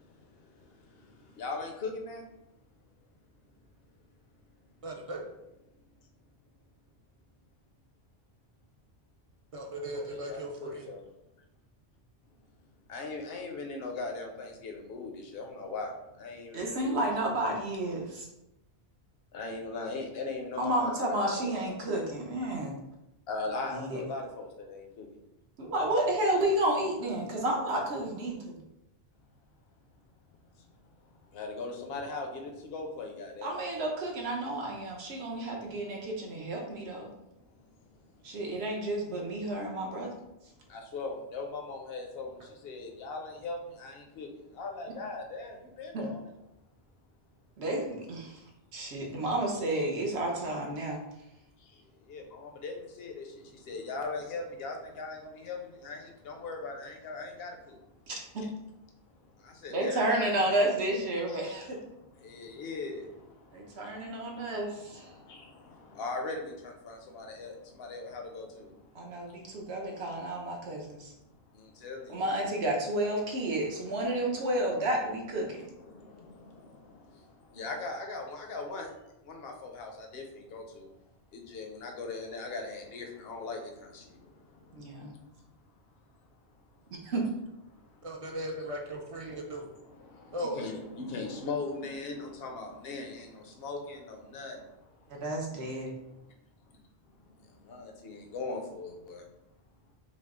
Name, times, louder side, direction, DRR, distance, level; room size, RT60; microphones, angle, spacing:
voice 1, 1.4-2.2 9.9-11.0 12.9-15.9 16.2-17.0 19.3-21.6 21.9-22.0 23.3-24.5 25.0-25.1 27.1-27.2 31.4-32.3 32.7-33.5 40.9-42.3 42.6-44.3 44.6-46.2 52.1-52.7 53.0-53.1 53.7-55.2 55.5-55.6 55.8-56.0 56.3-57.5 59.6-60.7 62.2-63.0 66.0-66.3 66.9-67.5 67.8-68.4 71.8-72.0 77.6-78.9 79.3-79.5 79.8-80.2 80.5-80.6 81.5-83.6 90.6-93.3 93.6-94.0 94.3-94.6 97.7-99.2, left 3 dB, 70° left, 2 dB, 0.9 m, -38 dB
voice 2, 4.8-5.2 9.5-10.9 35.6-35.8 88.0-89.7 90.3-90.6, right 1 dB, 40° right, 1 dB, 0.5 m, -37 dB
voice 3, 16.5-18.3 20.6-22.8 23.7-24.0 25.6-28.6 33.4-37.1 38.2-40.1 45.9-46.1 47.6-48.4 48.7-51.0 58.1-58.4 59.7-61.8 63.5-65.1 68.9-71.1 72.1-75.7 84.7-85.1 86.9-87.3 95.1-95.9, right 1 dB, 80° right, 0 dB, 1.1 m, -31 dB
5.3 x 2.0 x 3.7 m, 0.91 s
omnidirectional pair, 1.1 m